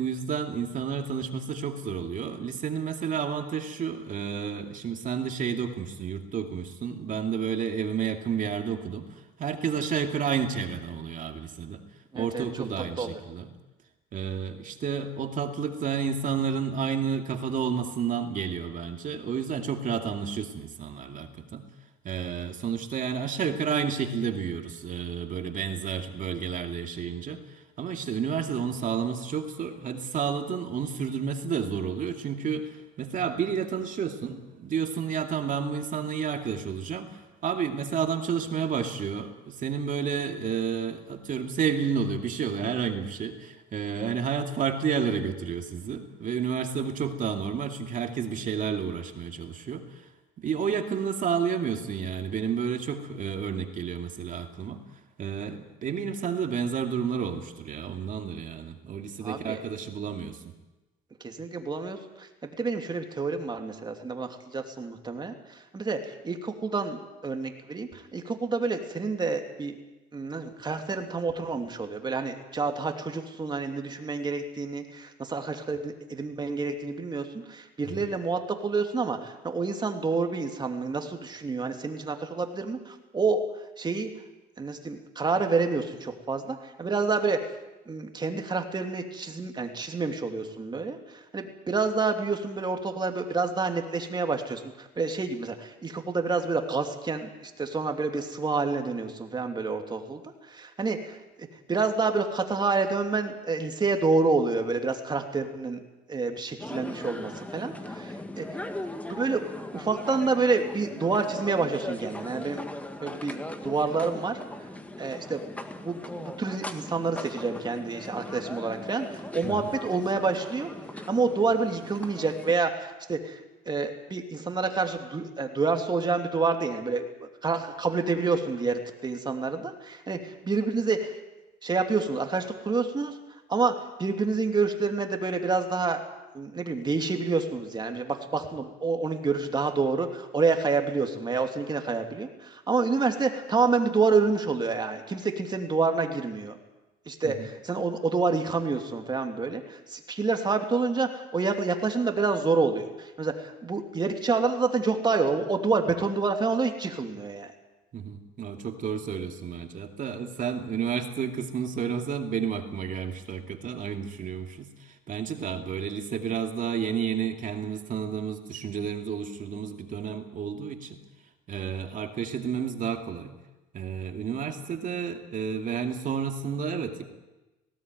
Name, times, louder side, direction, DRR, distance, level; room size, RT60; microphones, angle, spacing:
voice 1, 0.0-11.8 12.1-13.5 14.1-21.7 22.0-50.1 50.4-54.8 55.2-60.4 77.8-78.1 119.4-119.7 147.2-147.5 157.9-171.0 171.5-173.4 173.7-177.0, right 7 dB, 50° right, 5 dB, 2.5 m, -31 dB
voice 2, 12.1-12.5 12.8-13.1 59.2-59.6 61.2-69.8 70.1-84.1 84.6-87.4 87.9-105.8 106.1-108.5 109.1-109.4 109.7-112.6 113.0-114.4 115.0-115.4 115.8-120.7 121.1-123.4 123.7-131.2 131.6-133.2 133.5-136.0 136.3-146.6 147.1-157.5, right 4 dB, 25° right, 5 dB, 2.9 m, -28 dB
sound 1, 106.6-122.5, left 1 dB, 10° left, 2.0 m, -39 dB
18.5 x 18.0 x 9.4 m, 1.1 s
cardioid pair, 110°, 17 cm